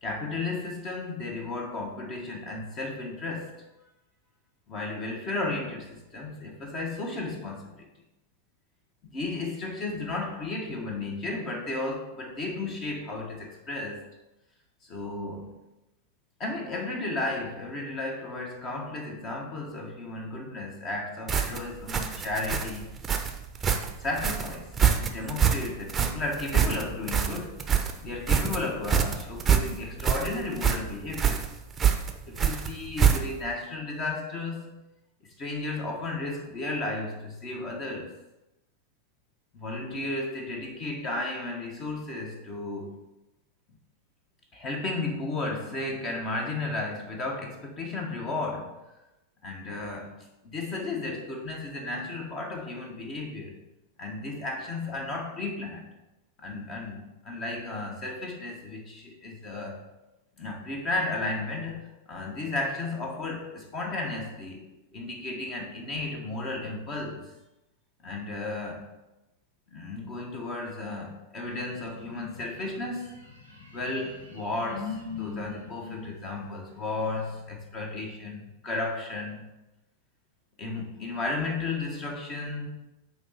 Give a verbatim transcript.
Capitalist system they reward competition and self-interest, while welfare-oriented systems emphasize social responsibility. These structures do not create human nature, but they all but they do shape how it is expressed. So I mean, everyday life, everyday life provides countless examples of human goodness, acts of heroism, charity, sacrifice. It demonstrates that people are capable of doing good. They are capable of uh, showcasing extraordinary moral behavior. If you see during natural disasters, strangers often risk their lives to save others. Volunteers they dedicate time and resources to helping the poor, sick, and marginalized without expectation of reward. And uh, this suggests that goodness is a natural part of human behavior, and these actions are not pre-planned. And, and unlike uh, selfishness, which is a, a pre-planned alignment, uh, these actions offer spontaneously, indicating an innate moral impulse. And uh, mm, going towards uh, evidence of human selfishness, well, wars, those are the perfect examples. Wars, exploitation, corruption, en- environmental destruction,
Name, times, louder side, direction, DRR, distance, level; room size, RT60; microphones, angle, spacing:
voice 1, 0.0-3.6 4.7-7.8 9.0-14.0 14.8-15.6 16.4-22.9 24.0-27.6 28.0-31.4 32.2-34.8 35.2-38.2 39.5-43.0 44.5-48.8 49.4-53.6 54.0-55.9 56.4-59.8 60.4-64.6 64.9-67.3 68.0-68.9 69.7-73.1 73.7-79.5 80.6-82.7, left 2 dB, 30° left, 1 dB, 1.4 m, -34 dB
sound 1, 21.3-33.5, right 7 dB, 20° right, 0.8 m, -26 dB
sound 2, 71.4-77.4, left 5 dB, 90° left, 2.2 m, -42 dB
9.0 x 3.2 x 5.6 m, 0.97 s
figure-of-eight pair, 90°, 0 cm